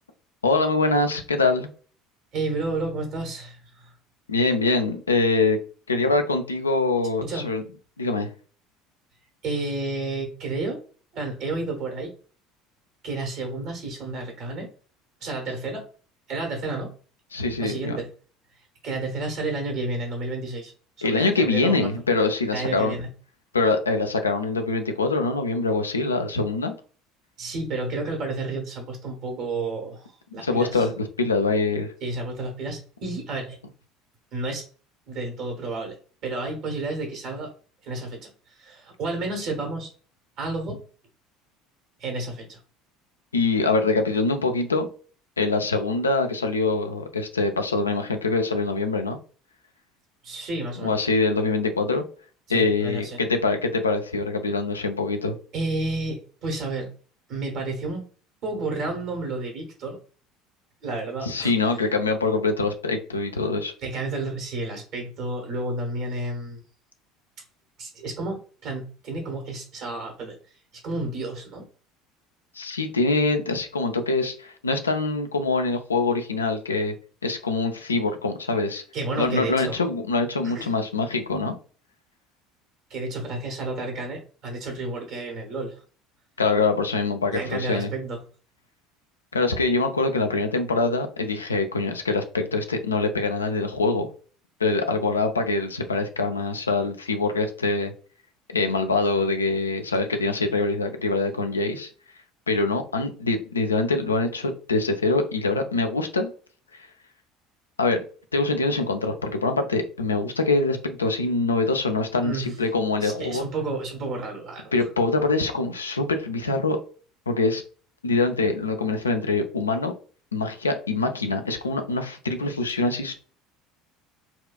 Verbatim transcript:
Hola, muy buenas, ¿qué tal? Hey, bro, bro, ¿cómo estás? Bien, bien. Eh, quería hablar contigo Escucha, sobre... Dígame. eh, creo, plan, he oído por ahí que la segunda season de Arcane, o sea, la tercera, era la tercera, ¿no? Sí, La sí, dígame. siguiente, que la tercera sale el año que viene, en dos mil veigesseis, El sobre año que febrero o viene, marzo, pero si la el año que sacaron... viene. Pero eh, la sacaron en dos mil veinticuatro, ¿no? Noviembre o así, la segunda. Sí, pero creo que al parecer Riot se ha puesto un poco las Se ha puesto las, pilas. las pilas, va a ir... Sí, se ha puesto las pilas y, a ver, no es del todo probable, pero hay posibilidades de que salga en esa fecha. O al menos sepamos algo en esa fecha. Y, a ver, recapitulando un poquito, en la segunda que salió este pasado, me imagino creo que salió en noviembre, ¿no? Sí, más o O menos. así del dos mil veinticuatro. Sí, un año Eh, ¿qué así. te, pare- qué te pareció, recapitulando así un poquito? Eh, pues a ver, me pareció un poco random lo de Víctor, la verdad. Sí, ¿no? Que cambia por completo el aspecto y todo eso. De cabeza el, sí, el aspecto, luego también em, es, es como, plan, tiene como, es, o sea, es como un dios, ¿no? Sí, tiene así como toques. No es tan como en el juego original, que es como un cyborg, como, ¿sabes? Que bueno, Lo, que lo- de lo han hecho, hecho, lo han hecho mucho más mágico, ¿no? que de hecho gracias a Lota Arcane han hecho el rework en el LoL. Claro, claro, por eso mismo, para Le que han cambiado el fuese. aspecto. Claro, es que yo me acuerdo que en la primera temporada eh, dije, coño, es que el aspecto este no le pega nada del juego. El- algo raro para que se parezca más al cyborg este eh, malvado de que, ¿sabes? Que tiene así rivalidad, rivalidad con Jace. Pero no, han, li- literalmente lo han hecho desde cero y la verdad me gusta. A ver, tengo sentimientos encontrados, porque por una parte me gusta que el aspecto así novedoso no es tan Mm, simple como el del sí, es un juego, poco, es un poco raro, la verdad. pero por otra parte es como súper bizarro, porque es literalmente una combinación entre humano, magia y máquina. Es como una, una triple fusión así.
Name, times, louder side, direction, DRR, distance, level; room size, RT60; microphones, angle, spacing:
voice 1, 0.4-1.7 4.3-5.6 5.9-7.6 8.0-8.3 17.3-18.0 21.0-23.0 23.5-26.8 30.3-31.9 43.3-44.9 45.4-49.2 50.8-52.0 52.5-55.4 61.2-63.7 72.6-76.9 77.2-78.8 79.2-81.6 86.4-87.9 89.3-94.1 94.6-97.9 98.5-101.9 102.5-106.3 106.7-106.9 107.8-108.0 108.3-113.4 114.7-116.8 117.3-117.6 118.0-119.9 120.3-123.1, left 3 dB, 85° left, 6 dB, 0.4 m, -24 dB
voice 2, 2.3-3.9 7.2-7.5 9.4-10.8 11.1-12.1 13.0-14.7 15.2-15.8 16.3-16.9 17.6-18.1 18.8-20.7 21.0-21.9 22.5-23.1 27.4-30.9 32.0-33.6 34.3-34.7 35.1-37.5 37.8-39.9 40.4-40.8 42.0-42.6 50.2-51.0 52.5-53.2 55.5-56.9 57.3-58.0 58.4-60.0 60.8-61.5 63.8-66.6 67.8-70.4 70.8-71.6 78.9-79.8 80.4-80.7 82.9-85.8 87.3-88.2 112.2-112.5 113.0-114.7, right 2 dB, 55° right, 2 dB, 1.1 m, -31 dB
4.2 x 2.3 x 2.3 m, 0.39 s
figure-of-eight pair, 65°, 0 cm